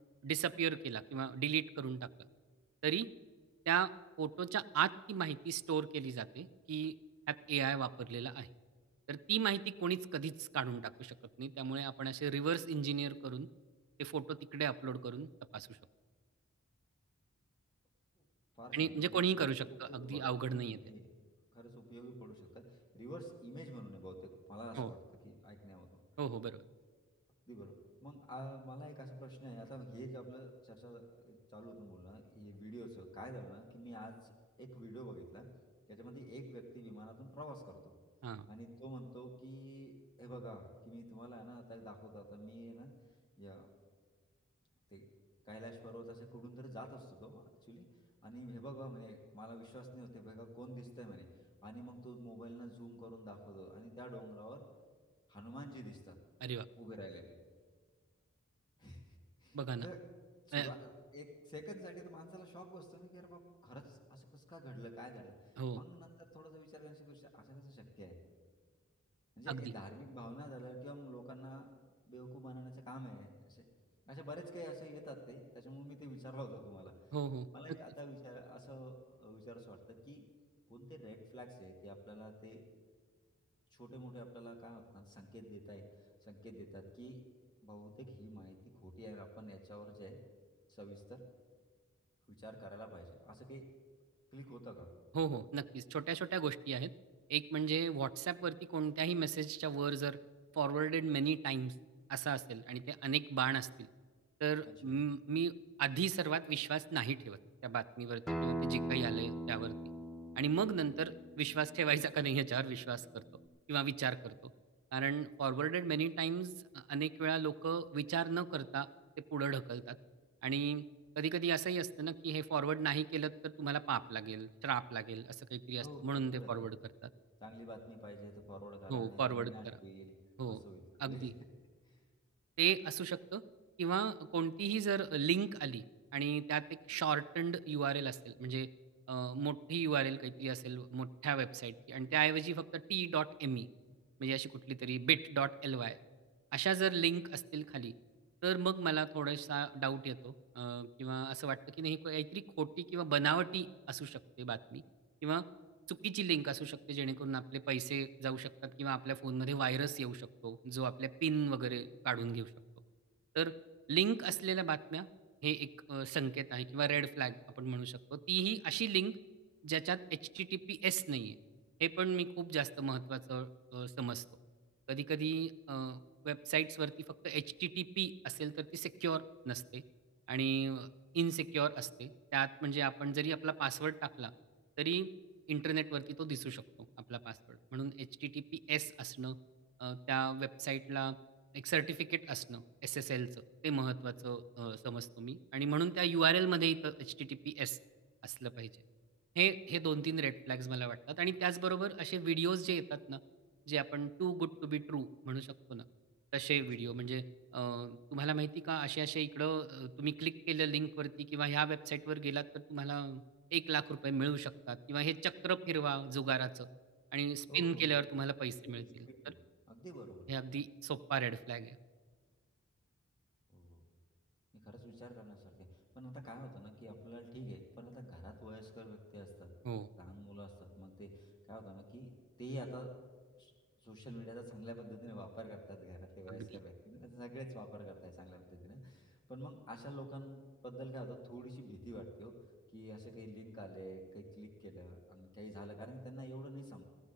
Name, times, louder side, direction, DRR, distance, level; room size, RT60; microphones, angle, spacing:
voice 1, 0.2-2.1 2.8-3.1 3.7-3.9 4.2-6.9 7.3-8.5 9.1-13.5 14.0-15.7 18.7-20.8 24.8-24.9 26.2-26.6 38.2-38.5 56.4-56.7 59.5-59.9 60.5-60.7 65.6-65.8 69.5-69.7 77.1-77.5 95.1-96.9 97.3-100.2 100.6-101.7 102.1-103.9 104.4-107.4 107.6-109.7 110.4-113.2 113.7-114.5 114.9-118.9 119.2-120.0 120.4-120.8 121.2-126.8 127.0-127.1 128.9-129.7 130.4-130.6 131.0-131.3 132.6-133.4 133.8-135.8 136.1-138.7 139.1-143.7 144.2-146.0 146.5-147.9 148.4-154.8 155.2-155.5 155.9-162.5 163.3-163.5 163.9-165.1 165.4-169.2 169.6-171.4 171.8-174.2 174.9-176.0 176.2-176.9 177.2-179.8 180.3-180.9 181.1-184.3 184.8-185.1 185.5-186.6 187.1-189.4 189.8-191.2 191.5-193.3 193.6-197.8 198.2-198.7 199.4-203.2 203.7-205.8 206.3-207.2 207.5-213.2 213.5-216.7 217.1-218.8 220.3-221.8 229.6-229.9 236.3-236.5, right 7 dB, 80° right, 17 dB, 0.4 m, -36 dB
voice 2, 18.6-21.1 21.5-25.0 25.2-26.0 27.5-27.7 28.0-34.3 34.6-35.5 35.9-37.8 38.5-42.9 43.4-43.7 44.9-45.0 45.5-47.9 48.2-51.3 51.6-54.6 55.3-56.2 56.8-57.4 58.8-60.0 60.5-68.1 69.4-71.7 72.1-73.7 74.1-76.9 77.5-80.2 80.7-82.6 83.7-87.2 87.6-90.2 90.7-91.3 92.3-93.6 94.3-94.9 104.6-104.9 125.8-126.7 127.4-130.1 130.5-131.3 131.9-132.0 217.5-218.0 218.6-219.4 219.7-220.2 223.5-223.8 224.6-225.6 226.0-229.5 230.0-232.1 232.4-232.9 233.4-233.5 233.8-242.3 242.7-246.8, equal, 20° left, 2 dB, 1.7 m, -49 dB
Acoustic guitar, 108.3-113.5, equal, ahead, 0.7 m, -42 dB
16.0 x 15.0 x 4.0 m, 1.5 s
head